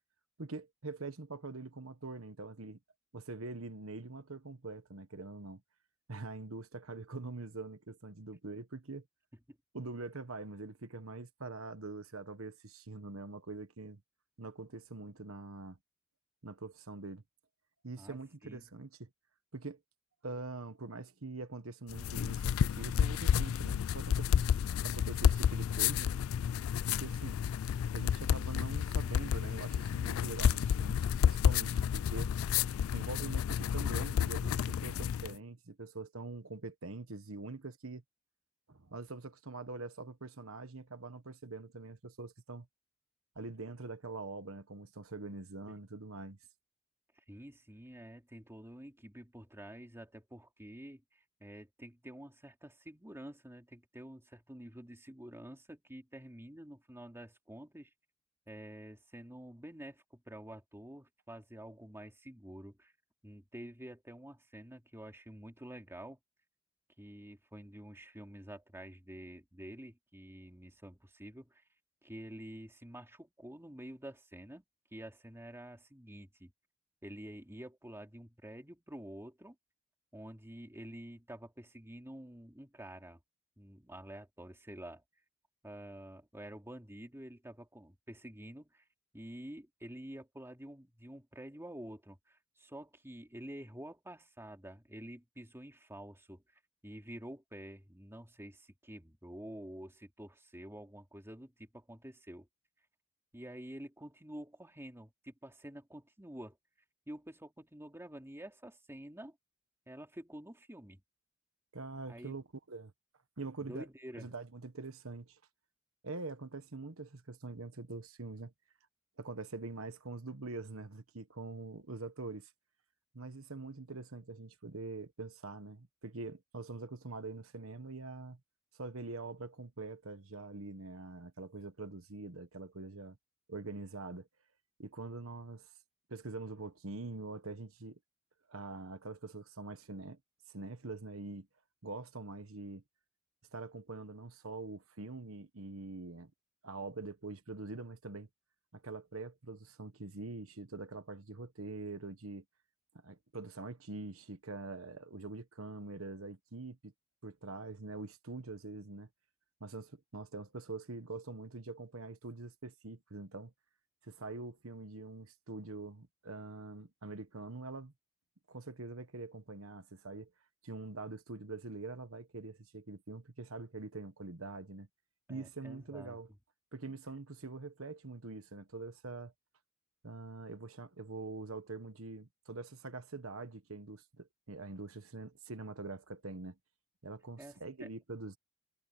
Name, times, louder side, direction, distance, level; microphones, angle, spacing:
voice 1, 0.4-2.8 3.1-5.6 6.1-9.0 9.7-14.0 14.4-15.8 16.4-17.2 17.8-19.1 19.5-19.8 20.2-24.5 24.8-26.1 26.9-27.4 27.9-32.3 32.9-38.0 38.7-42.7 43.3-46.4 111.7-112.9 113.4-113.9 114.1-115.4 116.0-118.5 119.2-122.5 123.1-128.4 128.7-133.2 133.5-134.3 134.8-135.7 136.1-138.0 138.5-140.2 140.5-141.5 141.8-142.8 143.5-146.3 146.6-148.3 148.7-152.4 153.0-156.9 157.2-159.1 159.6-163.5 164.0-167.9 168.5-170.3 170.6-174.9 175.3-176.3 176.7-179.3 180.0-186.6 187.0-188.4, right 3 dB, 85° right, 1.3 m, -44 dB
sound 1, 21.9-35.4, left 8 dB, 80° left, 0.3 m, -30 dB
voice 2, 47.3-57.9 58.5-62.9 63.2-66.2 67.0-71.6 72.0-74.6 74.9-76.5 77.0-79.6 80.1-83.2 83.6-85.0 85.6-88.8 89.1-102.5 103.3-106.6 107.1-109.4 109.9-111.0 112.1-112.4 113.7-114.3 175.3-176.2 187.4-187.9, right 1 dB, 10° right, 2.7 m, -49 dB
head